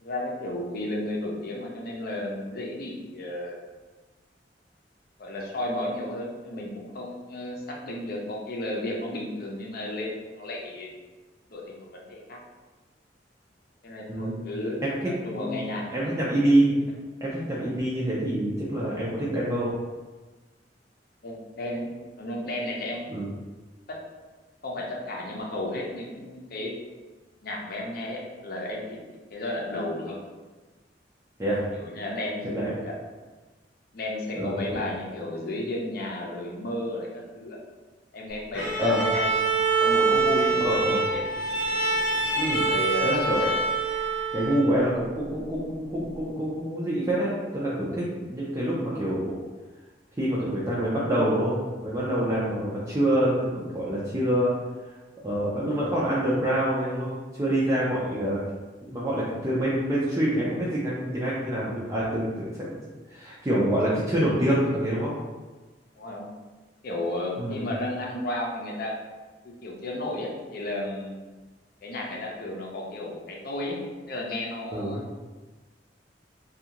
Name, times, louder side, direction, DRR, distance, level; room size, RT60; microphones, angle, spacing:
voice 1, 0.0-3.6 5.2-10.9 11.5-12.4 13.8-14.9 15.2-16.1 21.2-23.0 24.6-26.7 27.4-29.0 29.3-30.2 31.7-32.4 32.8-33.0 33.9-37.1 37.3-37.6 38.1-39.3 39.8-41.2 42.6-43.2 58.1-58.3 66.0-66.3 66.8-68.9 69.4-71.2 71.8-73.8 74.1-75.1, left 1 dB, 55° left, -2 dB, 0.6 m, -33 dB
voice 2, 15.9-16.8 17.2-19.8 23.1-23.3 31.4-31.6 32.4-32.7 34.4-34.8 38.8-39.0 40.6-41.0 42.3-42.7 43.0-43.5 44.3-49.4 50.2-54.5 55.2-58.4 58.9-62.8 63.1-65.1 67.4-67.7 74.7-75.0, right 1 dB, 15° right, -8 dB, 0.4 m, -26 dB
Bowed string instrument, 38.5-44.8, right 3 dB, 90° left, 0.8 m, -25 dB
2.6 x 2.4 x 2.8 m, 1.3 s
head